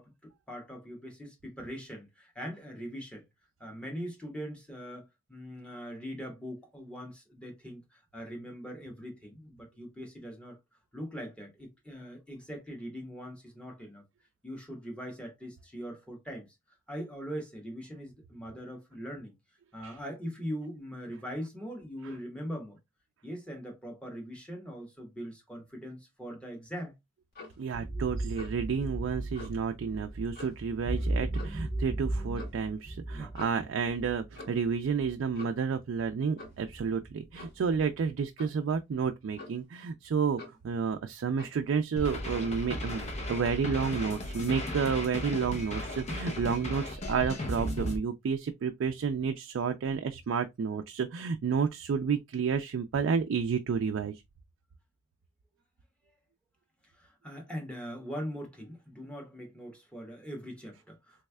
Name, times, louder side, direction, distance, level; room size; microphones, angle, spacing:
voice 1, 0.0-3.2 3.6-10.6 10.9-14.0 14.4-16.5 16.9-19.3 19.7-22.8 23.2-26.9 30.9-31.1 33.1-33.3 33.6-33.7 57.0-61.3, equal, 5° left, 1.1 m, -41 dB
Clock, 27.3-27.6 28.4-28.7 29.3-29.6 30.3-30.7 31.3-31.7 32.3-32.6 33.3-33.7 34.3-34.7 35.3-35.7 36.4-36.6 37.3-37.6 38.4-38.6 39.4-39.7 40.4-40.6 41.4-41.6, left 3 dB, 50° left, 2.2 m, -47 dB
voice 2, 27.6-54.2, right 6 dB, 70° right, 0.3 m, -31 dB
sound 1, 27.7-35.3 36.0-36.1 36.4-38.1, right 1 dB, 15° right, 0.6 m, -36 dB
sound 2, 42.0-48.0, left 1 dB, 35° left, 0.7 m, -36 dB
3.4 x 3.2 x 2.2 m
head